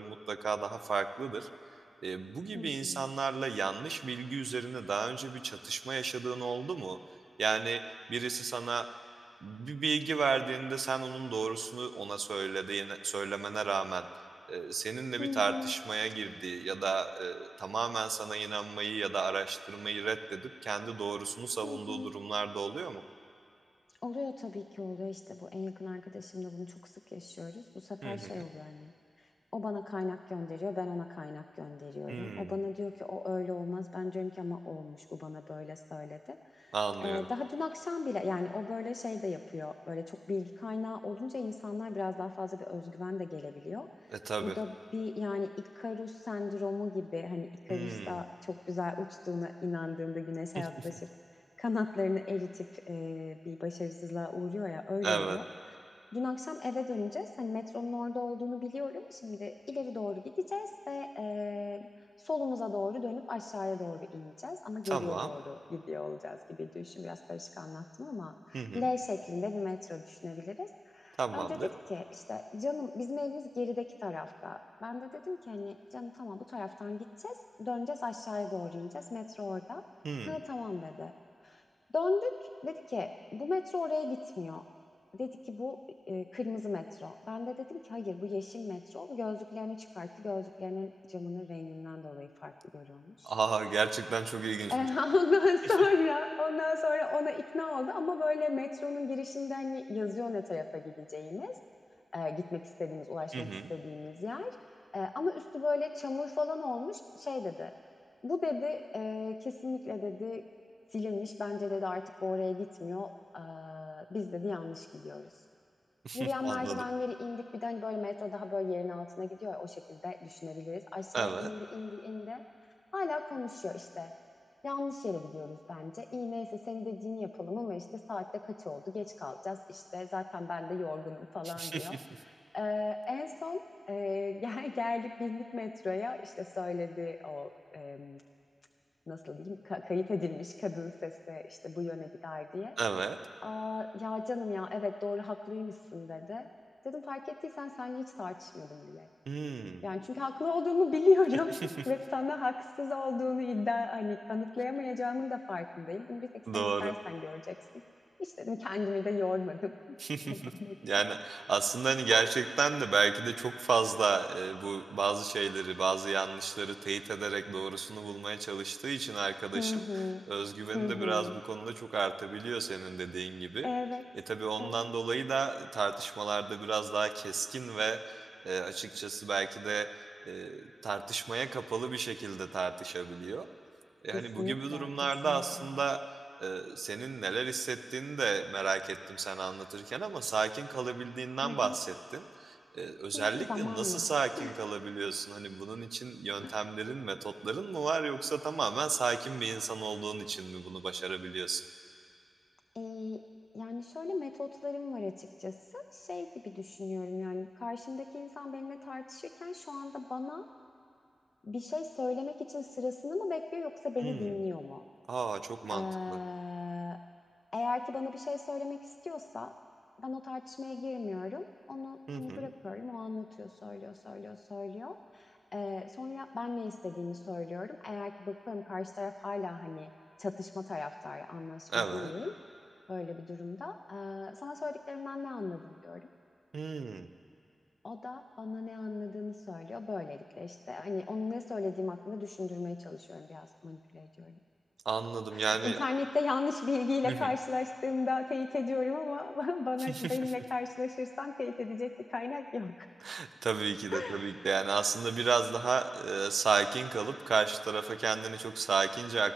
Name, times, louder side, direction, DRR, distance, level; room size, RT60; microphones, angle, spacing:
voice 1, 0.0-1.5 2.0-7.0 7.4-7.8 8.1-8.9 9.4-14.1 14.5-23.0 28.0-28.5 32.1-32.5 36.7-37.3 44.1-44.6 47.7-48.2 50.6-50.7 55.0-55.4 64.9-65.3 68.5-68.8 71.2-71.7 80.0-80.4 93.2-94.7 103.3-103.7 116.0-116.8 121.1-121.5 131.6-131.9 142.8-143.2 149.3-149.8 156.5-156.9 160.0-160.5 160.8-173.7 174.3-179.9 180.3-183.5 184.0-186.0 186.4-201.7 214.0-214.3 215.1-216.2 222.1-222.5 231.7-232.1 236.5-237.1 244.9-245.8 247.0-247.3 250.0-250.2 253.0-259.3, right 5 dB, 80° right, 10 dB, 0.5 m, -33 dB
voice 2, 2.5-3.1 15.2-15.7 21.6-22.1 24.0-28.9 29.2-36.8 37.0-51.1 51.6-55.8 56.1-61.9 62.2-71.6 71.9-79.8 80.2-81.1 81.4-81.6 81.9-84.6 85.1-85.8 86.1-93.3 94.7-101.6 102.1-104.6 104.9-107.7 108.2-110.4 110.9-115.4 116.1-122.4 122.9-124.1 124.6-132.0 132.2-133.6 133.9-138.2 139.1-142.8 143.4-146.5 146.8-149.1 149.8-151.5 151.9-157.6 158.2-159.7 160.2-160.8 162.1-162.3 169.5-170.2 170.7-171.4 173.6-174.0 174.6-174.9 184.1-185.7 191.4-191.8 193.1-194.5 196.4-196.6 202.7-203.2 203.5-210.5 211.4-214.8 215.7-217.0 217.5-219.5 220.0-229.9 230.2-232.3 232.9-236.1 237.8-244.4 245.3-252.9 253.9-254.5, left 3 dB, 50° left, 6 dB, 0.5 m, -36 dB
16.0 x 12.0 x 7.6 m, 2.6 s
wide cardioid pair, 115°, 0 cm